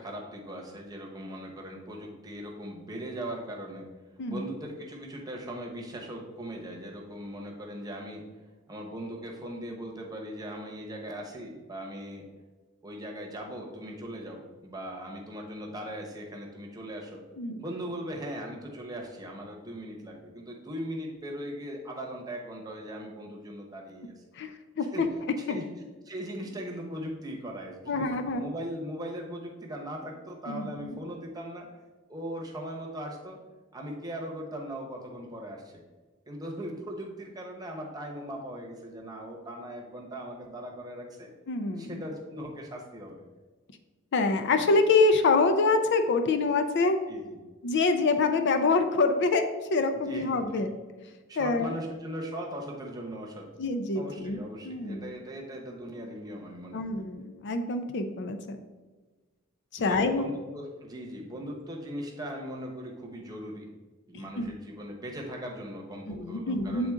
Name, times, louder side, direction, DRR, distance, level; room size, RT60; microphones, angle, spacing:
voice 1, 0.0-3.8 4.3-8.2 8.7-12.2 12.8-17.2 17.6-24.2 24.9-25.1 25.4-25.6 26.0-31.7 32.1-33.4 33.7-35.8 36.3-41.3 41.8-43.2 47.1-47.4 49.9-50.5 51.3-53.5 53.9-57.0 59.8-63.7 64.1-66.9, equal, 20° right, 0 dB, 0.9 m, -39 dB
voice 2, 24.8-25.1 25.5-25.6 27.9-28.5 30.5-31.0 41.5-42.0 44.1-47.0 47.6-50.7 51.4-51.8 53.6-54.4 54.6-55.1 56.7-58.6 59.7-60.3 64.1-64.5 66.1-66.9, left 3 dB, 55° left, 8 dB, 0.4 m, -26 dB
7.7 x 3.8 x 3.6 m, 1.3 s
head